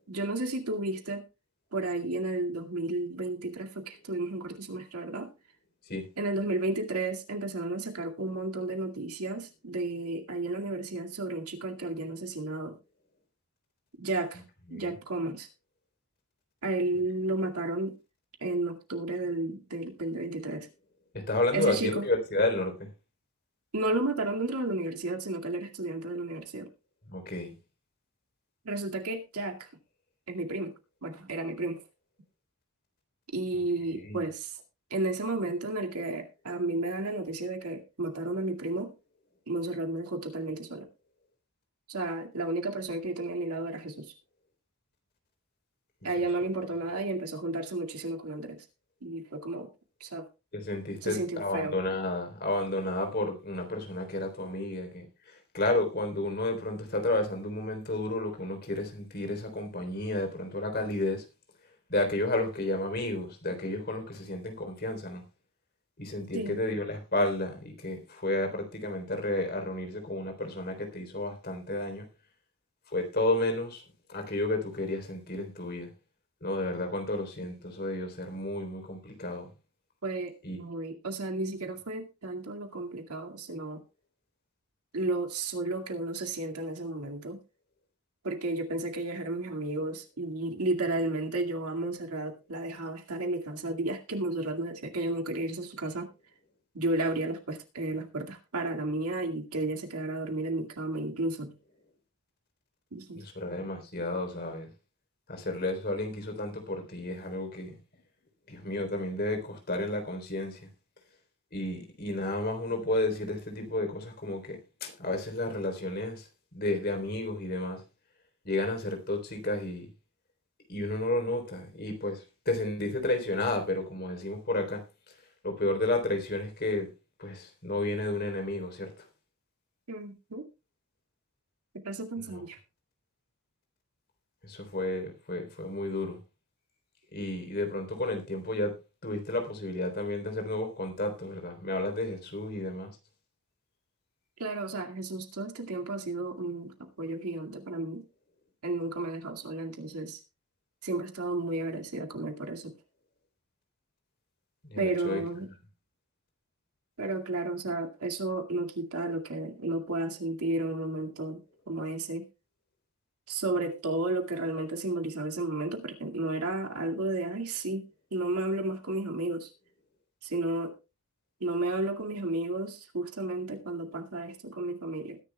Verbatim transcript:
Yo no sé si tú viste por ahí en el dos mil veintitrés fue que estuvimos en cuarto semestre, ¿verdad? Sí. En el dos mil veintitrés empezaron a sacar un montón de noticias de ahí en la universidad sobre un chico al que habían asesinado. Jack, Jack Comas. A él lo mataron en octubre del, del dos mil veintitrés. ¿Estás hablando Ese de aquí en la chico Universidad del Norte? no lo mataron dentro de la universidad, sino que él era estudiante de la universidad. Ok. Resulta que Jack es mi primo. Bueno, era mi primo. Y Ok. pues en ese momento en el que a mí me dan la noticia de que mataron a mi primo, Montserrat me dejó totalmente sola. O sea, la única persona que yo tenía a mi lado era Jesús. A ella no le importó nada y empezó a juntarse muchísimo con Andrés. Y fue como, o sea, Te se sentiste sintió feo. abandonada, abandonada por una persona que era tu amiga, que, claro, cuando uno de pronto está atravesando un momento duro, lo que uno quiere es sentir esa compañía, de pronto la calidez de aquellos a los que llama amigos, de aquellos con los que se sienten confianza, ¿no? Y sentir que Sí, te dio la espalda y que fue a prácticamente a, re- a reunirse con una persona que te hizo bastante daño, fue todo menos aquello que tú querías sentir en tu vida. No, de verdad cuánto lo siento, eso debió ser muy, muy complicado. fue Y muy, o sea, ni siquiera fue tanto lo complicado, sino lo solo que uno se siente en ese momento. Porque yo pensé que ellos eran mis amigos y literalmente yo a Montserrat la dejaba estar en mi casa días que Montserrat me decía que ella no quería irse a su casa. Yo le abría las, pues- eh, las puertas para la mía y que ella se quedara a dormir en mi cama incluso. Y eso era demasiado, ¿sabes? Hacerle eso a alguien que hizo tanto por ti es algo que, Dios mío, también debe costar en la conciencia. Y, y nada más uno puede decir de este tipo de cosas como que a veces las relaciones de, de amigos y demás llegan a ser tóxicas y, y uno no lo nota. Y pues te sentiste traicionada, pero como decimos por acá, lo peor de la traición es que pues no viene de un enemigo, ¿cierto? Ujú. ¿Qué pasa No, pensando? eso fue, fue, fue muy duro. Y, y de pronto con el tiempo ya tuviste la posibilidad también de hacer nuevos contactos, ¿verdad? Me hablas de Jesús y demás. Claro, o sea, Jesús todo este tiempo ha sido un apoyo gigante para mí. Él nunca me ha dejado sola, entonces siempre he estado muy agradecida con él por eso. El hecho de que, Pero, pero claro, o sea, eso no quita lo que uno pueda sentir en un momento como ese, sobre todo lo que realmente simbolizaba ese momento, porque no era algo de, ay, sí, no me hablo más con mis amigos, sino no me hablo con mis amigos justamente cuando pasa esto con mi familia.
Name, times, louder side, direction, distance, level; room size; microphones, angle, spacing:
voice 1, 0.1-1.2 1.7-5.3 6.2-12.8 14.0-14.4 14.7-15.5 16.6-17.9 18.4-20.7 21.5-22.1 23.7-26.7 28.6-29.7 30.3-30.7 31.0-31.8 33.3-34.6 34.9-38.9 39.5-40.9 41.9-44.1 46.0-48.6 49.0-49.7 50.0-50.3 51.0-51.8 66.3-66.6 80.0-83.8 84.9-87.4 88.2-96.1 96.7-101.5 102.9-103.2 129.9-130.5 131.8-132.6 144.4-148.0 148.6-150.2 150.8-152.7 154.8-155.5 157.0-161.4 161.7-162.2 163.3-169.5 170.2-170.8 171.4-175.2, right 2 dB, 85° right, 2.2 m, -32 dB
voice 2, 21.1-22.9 27.1-27.6 34.0-34.2 46.2-46.3 50.5-55.1 55.5-61.2 61.9-65.2 66.0-72.0 72.9-73.8 74.1-75.9 76.4-79.5 80.4-80.6 103.2-104.7 105.3-107.8 108.5-110.6 111.5-116.3 116.5-117.8 118.5-119.9 120.7-124.8 125.4-126.9 127.2-128.9 132.2-132.4 134.5-136.2 137.1-138.7 139.0-142.9 154.6-155.2, left 2 dB, 45° left, 3.6 m, -31 dB
20.5 x 10.5 x 2.3 m
head